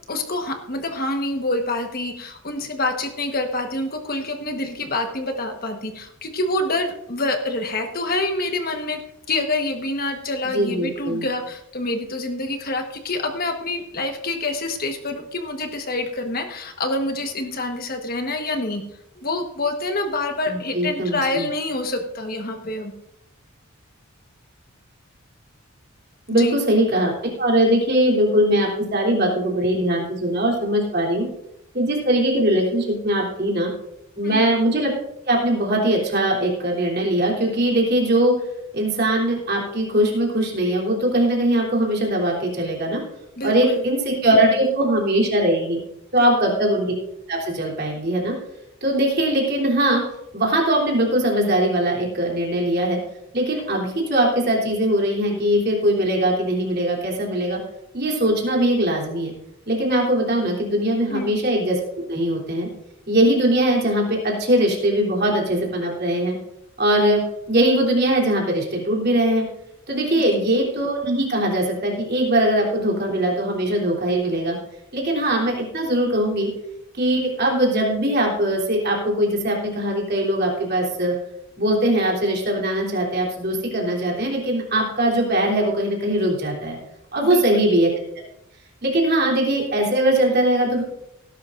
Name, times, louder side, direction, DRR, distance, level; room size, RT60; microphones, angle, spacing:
voice 1, 0.1-9.0 9.3-18.8 19.2-22.9 26.3-26.6 34.2-34.5 43.4-43.8 46.2-46.5 61.1-61.3 70.1-70.4 87.2-87.6, left 2 dB, 40° left, 5 dB, 1.3 m, -27 dB
voice 2, 10.4-11.3 20.5-21.5 26.3-27.1 27.4-31.3 31.7-33.7 34.2-34.9 35.2-38.3 38.7-43.0 43.4-45.8 46.1-46.9 47.3-48.4 48.8-50.0 50.3-53.0 53.3-57.6 57.9-59.3 59.7-61.8 62.1-62.7 63.1-66.4 66.8-67.2 67.5-69.5 69.9-74.6 74.9-76.5 77.0-81.1 81.6-86.8 87.1-87.9 88.8-90.8, right 1 dB, 45° right, -2 dB, 3.2 m, -21 dB
18.0 x 11.0 x 2.6 m, 0.85 s
head